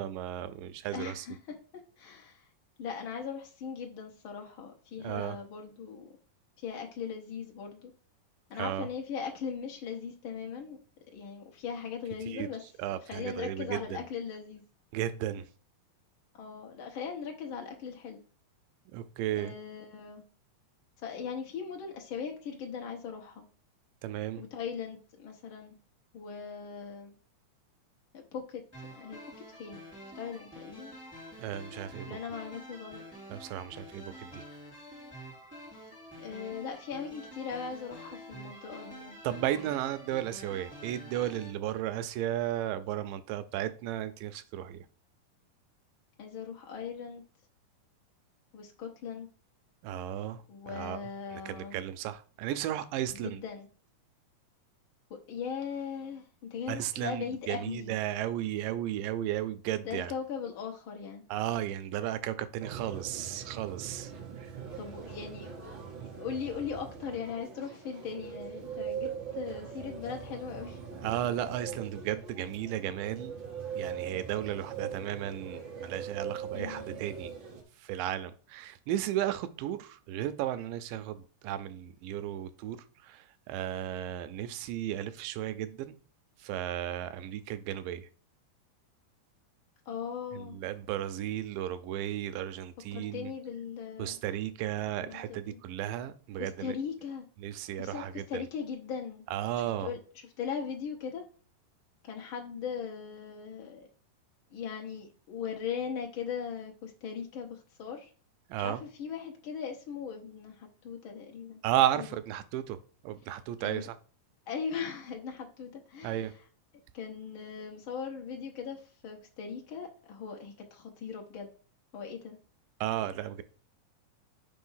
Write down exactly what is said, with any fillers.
ما مش عايز اروح الصين. لا انا عايزه اروح الصين جدا الصراحه، فيها اه. برضو فيها اكل لذيذ برضو. انا عارفه ان اه. هي فيها اكل مش لذيذ تماما يعني، وفيها حاجات غريبه، كتير، بس اه، في خلينا حاجات غريبة نركز على جدا الاكل اللذيذ. جدا. اه لا خلينا نركز على الاكل الحلو. اوكي. آه ف- يعني في مدن اسيويه كتير جدا عايزه اروحها، تمام. وتايلاند مثلا، و بوكيت. هي بوكيت فين؟ في تايلاند تقريبا، آه مش عارف ايه ولا انا بوكيت. معلوماتي غلط؟ لا بصراحة مش عارف ايه بوكيت دي. آه لا في اماكن كتير قوي عايزه اروحها في المنطقه دي يعني. طب بعيدا عن الدول الآسيوية، ايه الدول اللي بره آسيا، بره المنطقة بتاعتنا، انت نفسك تروحيها؟ عايزه اروح ايرلاند واسكتلند اه. اه، احنا كنا و بنتكلم صح، انا نفسي اروح ايسلند. جدا و... ياه انت جاي رحتها ايسلند بعيد قوي، جميلة أوي أوي أوي أوي بجد ده يعني. الكوكب الاخر يعني. اه يعني ده بقى كوكب تاني خالص خالص. طب يعني قولي قولي اكتر، يعني عايز تروح فين تاني؟ يعني انت جبت سيرة بلد حلوة قوي. اه لا، ايسلند بجد جميلة جمال. يعني هي دولة لوحدها تماما، ملهاش أي علاقة بأي حد تاني في العالم. نفسي بقى اخد تور، غير طبعا انا نفسي اخد اعمل يورو تور. آه نفسي الف شوية جدا في امريكا الجنوبية. اه البرازيل، الاوروجواي، الارجنتين، فكرتني بال كوستاريكا، الحتة دي كلها بجد ن- كوستاريكا. نفسي نفسي اروحها اروح جدا. كوستاريكا جدا. شفت اه. شفت لها فيديو كده، كان حد آه، يعني ورانا كده كوستاريكا باختصار. مش اه. عارفة، في واحد كده اسمه ابن حتوتة تقريبا، اه عارفه ابن حتوتو، أو ابن حتوتو، ايوه كان صح. ايوه ابن حتوتة. ايوه. كان آه، مصور فيديو كده في كوستاريكا، هو هي كانت خطيرة بجد. هو ايه ده؟ اه لا بجد.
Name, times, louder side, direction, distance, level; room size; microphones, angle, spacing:
voice 1, 0.0-1.3 5.0-5.4 8.6-8.9 12.3-12.5 12.8-14.1 14.9-15.5 18.9-19.6 24.0-24.4 31.4-32.1 33.3-34.4 39.2-44.9 49.8-53.4 56.7-60.1 61.3-64.1 64.4-64.5 71.0-73.4 73.7-77.3 77.8-86.0 86.4-88.1 90.3-93.3 94.0-96.8 97.4-98.4 99.3-99.9 108.5-108.8 111.6-113.9 116.0-116.3 122.8-123.4, right 12 dB, 85° right, 2.2 m, -34 dB
voice 2, 0.9-2.5 2.8-6.1 6.6-7.9 8.5-10.8 11.1-12.6 13.1-14.6 16.3-18.2 19.3-20.2 21.0-23.4 24.4-25.8 26.1-27.1 28.1-28.6 28.9-29.2 29.5-29.8 30.1-30.9 32.0-33.0 36.1-39.2 46.2-47.2 48.5-49.3 50.5-51.8 53.1-53.7 55.1-58.0 59.8-61.2 64.8-70.8 76.5-77.0 89.8-90.6 92.9-94.2 94.9-95.6 96.4-97.2 97.8-99.2 99.8-100.0 100.4-101.2 102.0-103.9 104.5-108.1 108.6-111.6 111.9-112.1 113.6-113.9 114.5-116.2 116.9-121.5 121.9-122.4, left 6 dB, 80° left, 1.1 m, -39 dB
sound 1, 28.7-41.5, equal, 5° right, 1.8 m, -48 dB
sound 2, 62.6-77.6, right 7 dB, 55° right, 1.4 m, -41 dB
5.2 x 3.4 x 5.6 m
omnidirectional pair, 3.9 m